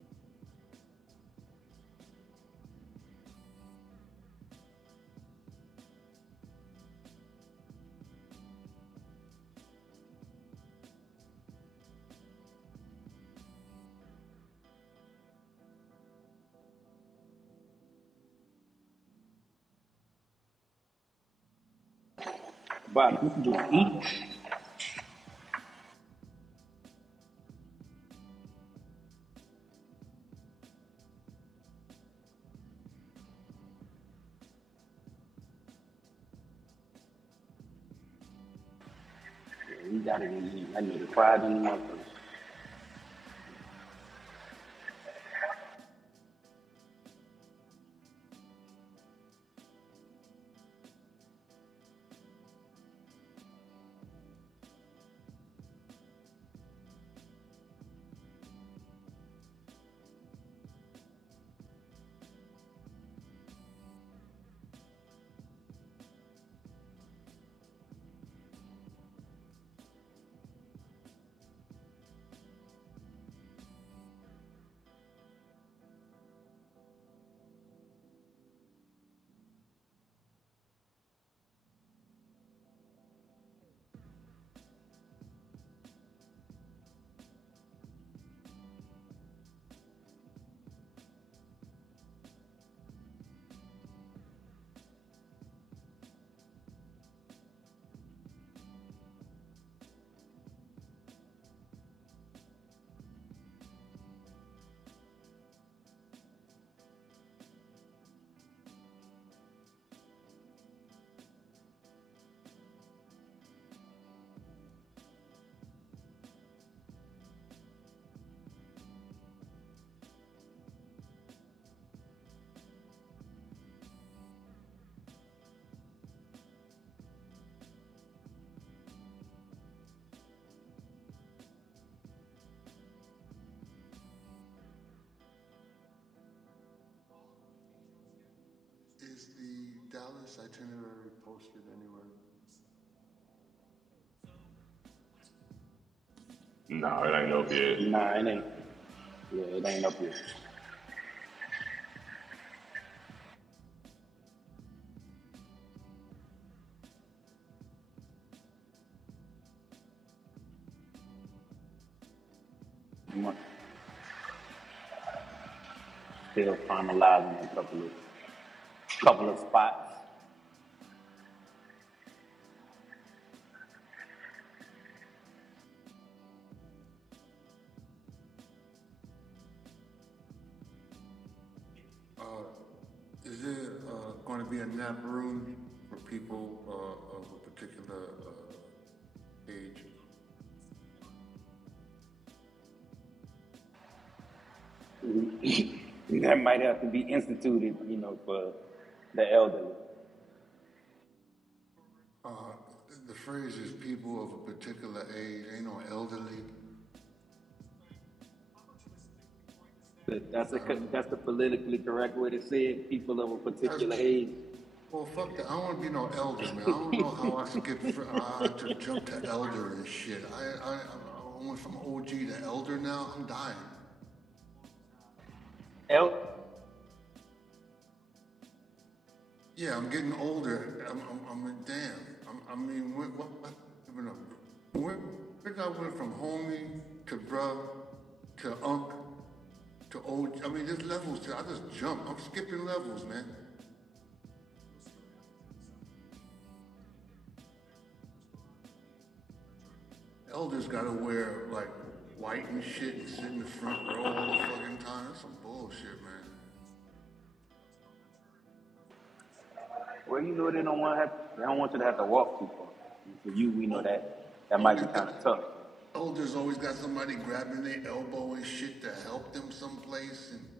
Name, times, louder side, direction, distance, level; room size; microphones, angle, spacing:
voice 1, 1.7-5.2 5.5-6.2 6.5-6.7 8.1-13.4 13.8-13.9 14.6-15.3 15.6-15.8 16.5-18.0 24.3-24.9 25.6-26.0 26.4-30.0 30.6-31.2 31.6-32.0 32.4-34.5 35.0-35.1 35.7-35.8 36.4-36.6 36.9-37.1 37.7-40.2 40.7-41.2 41.9-42.1 42.5-45.1 45.5-49.3 49.6-65.4 65.7-66.4 66.7-75.6 75.8-78.2 83.9-85.3 85.8-86.3 86.6-87.3 87.8-90.3 90.7-91.5 91.9-95.5 96.0-97.4 97.9-100.5 101.1-101.6 102.1-105.6 105.9-109.6 109.9-115.7 116.0-135.9 136.2-136.8 137.1-138.6 144.2-144.9 145.4-145.6 146.2-147.9 148.4-149.5 150.1-151.5 152.0-152.5 152.7-153.0 153.5-154.0 154.5-157.0 157.2-157.7 158.3-158.4 159.1-159.8 160.3-162.7 163.2-163.7 164.2-167.0 167.7-169.1 170.2-171.8 172.1-178.8 179.1-183.5 185.8-186.6 187.2-187.8 188.3-196.6 197.4-199.0 199.9-200.7 206.9-207.7 208.2-209.6 210.1-212.6 213.0-213.4 214.3-214.7 220.9-221.5 224.3-226.0 226.3-229.6 231.1-231.7 232.4-232.6 234.1-234.3 238.2-238.4 239.3-240.0 243.6-250.3 254.9-255.0 255.5-260.9, right 6 dB, 70° right, 1.8 m, -50 dB
voice 2, 22.7-25.0 39.7-42.0 45.2-45.5 147.9-148.4 149.3-150.4 151.5-151.8 152.1-152.2 163.1-163.4 164.0-164.4 164.8-165.5 166.3-167.9 168.9-169.7 195.0-195.6 196.1-198.5 199.1-199.7 210.1-213.5 213.8-214.2 216.9-217.0 217.8-217.9 225.9-226.1 259.6-261.1 261.4-262.3 263.2-264.0 264.5-265.4, right 3 dB, 35° right, 1.0 m, -29 dB
voice 3, 139.0-142.1 144.3-144.4 182.2-182.5 183.2-185.5 185.9-188.7 189.5-189.8 201.8-201.9 202.2-206.5 207.8-208.0 209.6-209.7 210.0-210.1 210.5-210.9 213.6-214.0 214.9-223.7 224.6-224.7 224.9-225.5 229.6-233.5 233.9-234.4 234.7-235.0 235.4-236.8 237.1-237.6 238.4-239.0 239.9-243.3 244.9-245.1 248.3-248.4 249.6-249.8 250.3-256.4 263.3-263.9 264.6-265.0 265.9-270.5, right 4 dB, 55° right, 2.9 m, -39 dB
sound 1, 251.5-254.6, left 5 dB, 70° left, 2.9 m, -38 dB
25.5 x 20.0 x 6.3 m
supercardioid pair, 55°, 0 cm